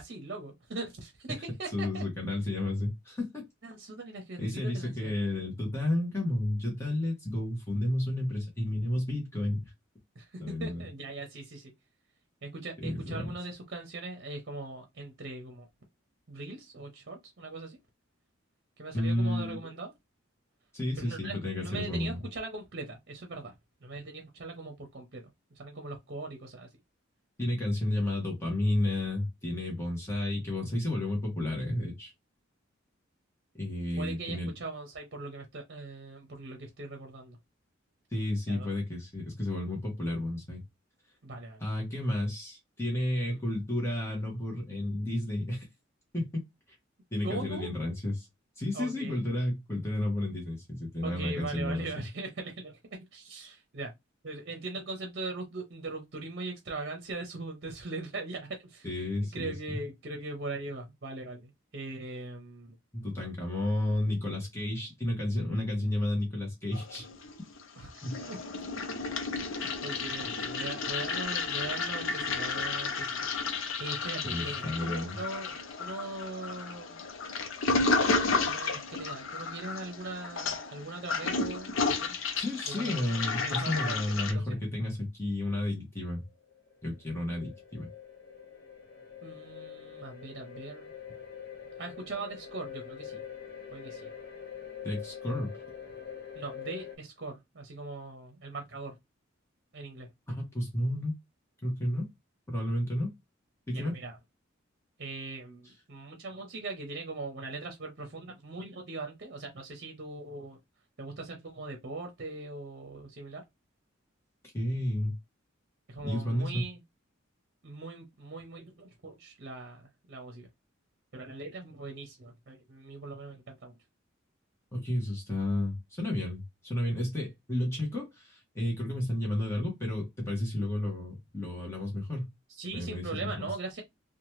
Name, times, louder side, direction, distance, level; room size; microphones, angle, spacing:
voice 1, 0.0-2.0 3.6-5.1 10.1-11.7 12.4-15.7 16.3-17.8 18.8-19.9 21.0-23.5 23.8-25.3 25.5-26.7 34.0-37.4 38.5-38.7 41.2-41.6 43.2-43.4 47.2-47.7 48.7-49.2 51.0-53.9 54.2-58.9 59.2-62.7 67.8-68.0 68.3-68.6 69.5-77.0 78.4-82.2 82.7-83.1 83.4-84.6 89.2-90.9 91.8-93.2 93.7-94.1 96.4-98.9 99.7-100.1 103.7-104.2 105.0-110.6 111.0-113.4 115.9-116.8 117.6-120.5 121.1-123.7 132.5-133.8, right 2 dB, 55° right, 0.7 m, -40 dB
voice 2, 1.7-3.4 4.4-9.6 10.4-10.8 12.8-13.3 18.9-19.7 20.7-22.2 27.4-32.1 33.5-34.5 38.1-40.6 41.6-45.7 46.1-46.2 47.1-48.3 48.6-51.9 58.8-59.8 62.9-67.1 68.0-68.3 74.2-75.2 82.4-86.2 86.8-87.9 94.8-95.5 100.3-101.1 101.6-102.1 102.5-103.1 103.7-103.9 114.4-115.1 116.0-116.6 124.7-132.3 132.7-133.5, left 1 dB, 15° left, 1.0 m, -32 dB
Toilet flush, 66.7-67.6 67.8-84.3, left 4 dB, 75° left, 0.6 m, -32 dB
sound 1, 86.2-97.0, left 8 dB, 55° left, 1.2 m, -45 dB
2.9 x 2.2 x 3.0 m
head